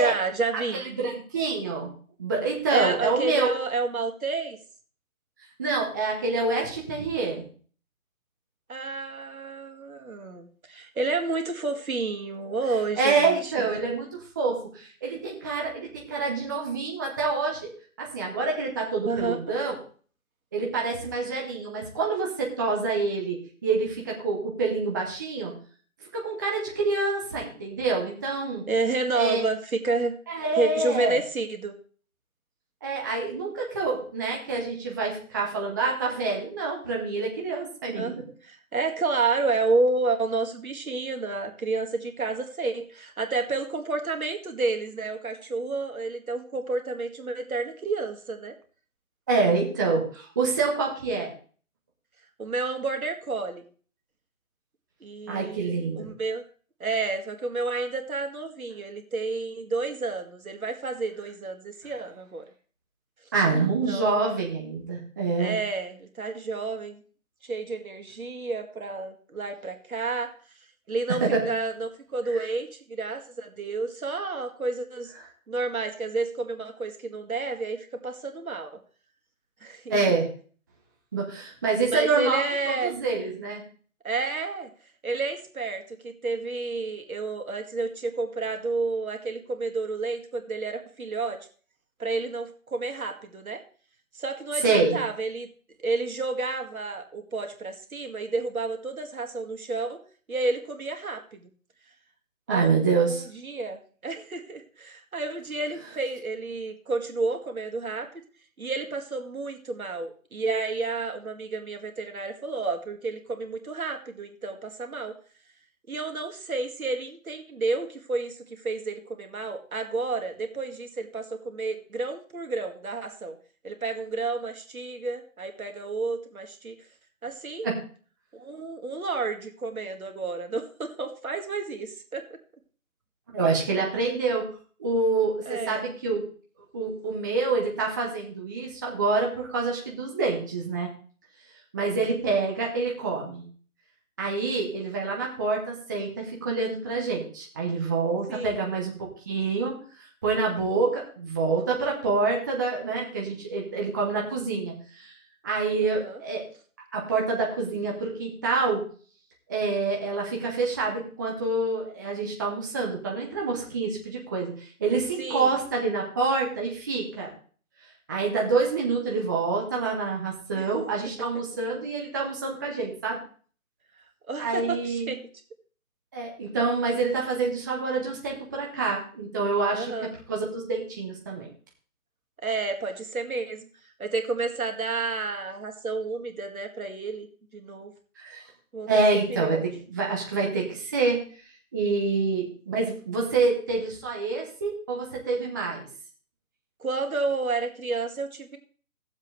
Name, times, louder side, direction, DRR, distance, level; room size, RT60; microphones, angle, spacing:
voice 1, 0.0-0.8 2.7-4.6 8.7-13.7 19.1-19.6 28.7-30.2 30.5-31.8 38.0-48.5 52.4-53.6 55.0-56.4 56.8-62.4 63.9-64.2 65.4-67.0 67.4-70.3 70.9-75.1 75.5-78.7 79.6-80.2 81.9-82.9 84.0-84.7 85.0-91.4 92.0-93.6 94.1-95.5 95.8-100.0 100.3-101.5 102.5-102.8 103.1-108.1 108.6-115.2 115.9-118.4 118.6-123.4 123.6-126.8 127.2-127.7 128.3-132.3 135.5-135.9 148.3-148.6 155.8-156.2 165.2-165.6 170.6-170.7 174.3-175.2 179.7-180.1 182.4-183.7 184.0-187.3 187.5-187.9 188.7-189.0 189.3-189.6 196.8-198.6, right 3 dB, 75° right, 4 dB, 2.0 m, -30 dB
voice 2, 0.5-1.9 2.2-3.6 5.6-7.5 13.0-17.7 18.0-19.7 20.5-25.5 26.1-28.7 29.1-29.4 30.3-31.2 32.8-38.2 49.3-51.3 55.3-56.1 63.3-65.6 71.1-71.4 72.3-72.5 75.2-75.3 79.9-80.3 81.1-82.4 82.7-83.6 94.6-95.0 102.5-103.2 127.6-127.8 133.3-134.5 134.8-136.2 136.7-140.9 141.7-143.5 144.2-155.2 155.4-156.4 156.9-158.8 159.5-167.3 168.1-173.2 174.4-175.1 176.1-181.5 188.2-188.4 188.9-191.2 191.7-195.9, right 4 dB, 15° right, -2 dB, 0.8 m, -27 dB
18.5 x 7.3 x 3.3 m, 0.41 s
figure-of-eight pair, 155°, 42 cm